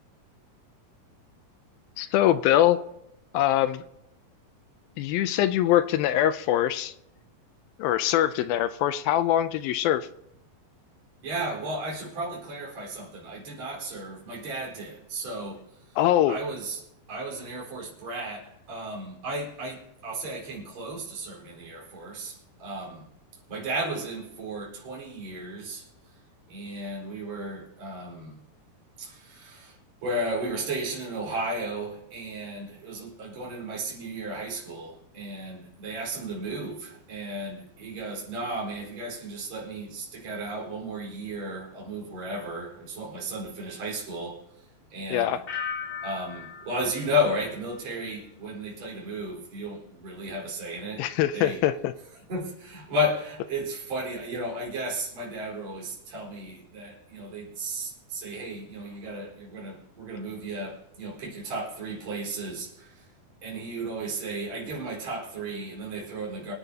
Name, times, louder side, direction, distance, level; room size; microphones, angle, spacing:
voice 1, 2.0-2.8 3.3-3.8 5.0-6.9 7.8-10.1 16.0-16.4 45.1-45.4 51.0-51.9, left 12 dB, 80° left, 2.3 m, -23 dB
voice 2, 11.2-15.6 16.3-16.8 17.1-23.0 23.5-25.8 26.5-28.4 29.0-29.7 30.0-44.4 44.9-45.4 46.0-51.1 51.3-51.6 52.3-62.9 63.4-66.5, right 1 dB, 45° right, 5.7 m, -34 dB
sound 1, 45.5-48.3 48.6-49.1, left 6 dB, 45° left, 1.5 m, -39 dB
25.5 x 9.8 x 2.8 m
omnidirectional pair, 4.3 m